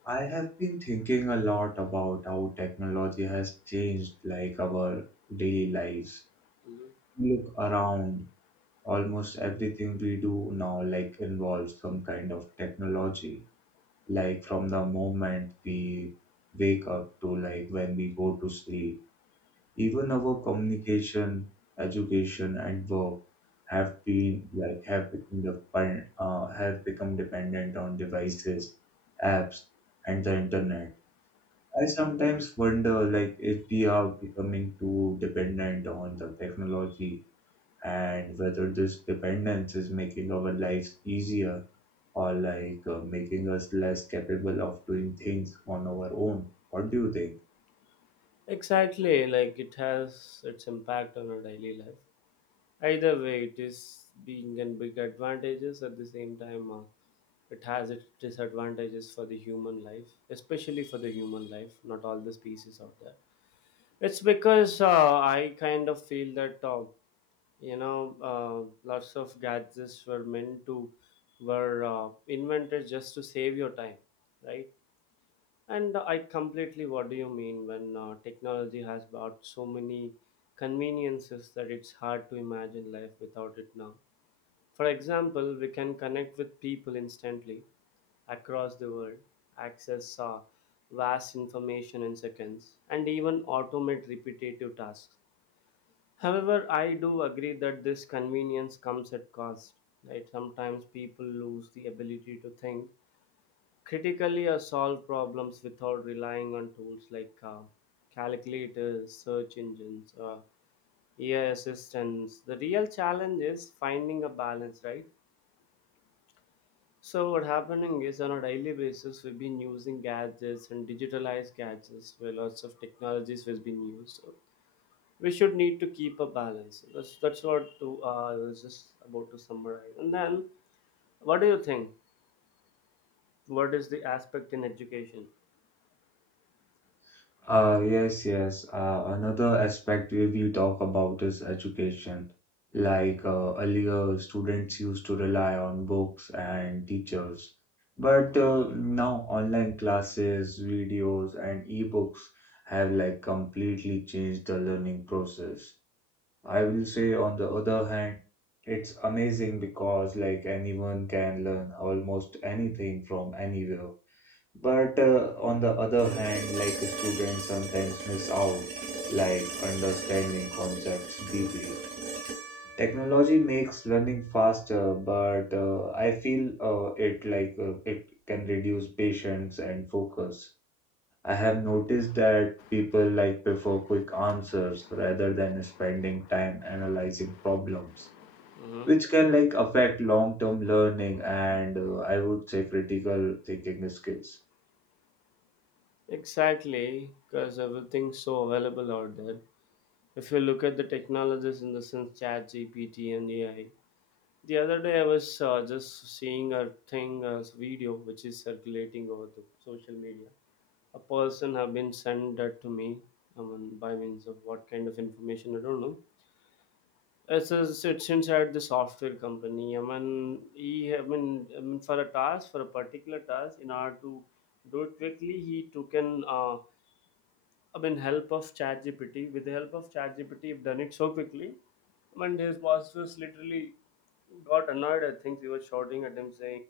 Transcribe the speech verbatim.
I have been thinking a lot about how technology has changed like our daily lives. Look around, almost everything we do now like involves some kind of technology. Like from the moment we wake up to like when we go to sleep. Even our communication, education and work have been like have become depend, uh, have become dependent on devices, apps and the internet. I sometimes wonder like if we are becoming too dependent on the technology and whether this dependence is making our lives easier or like uh, making us less capable of doing things on our own. What do you think? Exactly, like it has its impact on our daily life. Either way, it is being in big advantages at the same time. Uh, it has its disadvantages for the human life, especially for the human life, not all the species out there. It's because uh, I kind of feel that uh, you know uh, lots of gadgets were meant to were uh, invented just to save your time, right? And I completely what do you mean when uh, technology has brought so many conveniences that it's hard to imagine life without it now. For example, we can connect with people instantly across the world, access uh, vast information in seconds, and even automate repetitive tasks. However, I do agree that this convenience comes at cost. Right? Sometimes people lose the ability to think critically or solve problems without relying on tools like uh, calculators, search engines, uh, A I assistants. The real challenge is finding a balance, right? So what happening is on a daily basis we've been using gadgets and digitalized gadgets where lots of technologies has been used. So we should need to keep a balance. That's that's what to uh, I was just about to summarize. And then what do you think? What is the aspect in education? Uh, yes, yes. Uh, another aspect we we talk about is education. Like uh, earlier, students used to rely on books and teachers, but uh, now online classes, videos, and ebooks have like completely changed the learning process. I will say, on the other hand, it's amazing because like anyone can learn almost anything from anywhere. But uh, on the other hand, like students sometimes miss out, like understanding concepts deeply. Technology makes learning faster, but uh, I feel uh, it like uh, it can reduce patience and focus. I have noticed that people like prefer quick answers rather than spending time analyzing problems, Mhm. which can like affect long-term learning and uh, I would say critical thinking skills. Exactly, because everything's so available out there. If you look at the technologies in the sense chat, G P T and A I. The other day I was uh, just seeing a thing, a video which is circulating over the social media. A person have been sent that to me. I mean, by means of what kind of information I don't know. It says it's inside the software company. I mean, he, I mean, I mean, for a task, for a particular task, in order to do it quickly, he took an uh, I mean, help of ChatGPT. With the help of ChatGPT, you've done it so quickly. I mean, his boss was literally got annoyed. I think he was shouting at him, saying,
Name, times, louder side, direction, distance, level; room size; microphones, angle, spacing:
voice 1, 0.1-5.0 5.3-6.2 7.2-8.2 8.8-13.4 14.1-16.1 16.5-18.9 19.8-21.4 21.8-23.1 23.7-28.7 29.2-29.6 30.0-30.9 31.7-37.2 37.8-41.6 42.1-46.4 46.7-47.3 137.4-142.2 142.7-147.5 148.0-152.3 152.7-155.7 156.4-158.2 158.7-163.9 164.6-168.6 169.1-171.8 172.8-178.0 178.3-180.5 181.2-188.1 188.9-194.4, equal, 5° left, 0.5 m, -29 dB
voice 2, 48.5-52.0 52.8-56.8 57.6-60.0 60.3-63.1 64.0-66.9 67.6-70.9 71.4-74.0 74.4-74.6 75.7-78.2 78.4-80.1 80.6-83.1 83.4-83.9 84.8-87.6 88.3-89.2 89.6-90.4 90.9-92.6 92.9-95.1 96.2-99.7 100.0-102.9 103.9-107.7 108.2-110.4 111.2-115.0 117.0-122.5 123.0-124.3 125.2-130.4 131.2-131.9 133.5-135.3 188.0-188.9 196.1-199.4 200.2-203.7 204.4-209.3 209.7-210.3 211.1-213.0 213.4-216.0 217.3-224.2 224.7-226.6 227.7-231.6 232.1-233.7 234.3-236.6, left 9 dB, 65° left, 0.5 m, -32 dB
sound 1, 166.0-174.0 176.2-176.3, right 4 dB, 25° right, 0.9 m, -37 dB
2.9 x 2.2 x 2.4 m
hypercardioid pair, 95°, 47 cm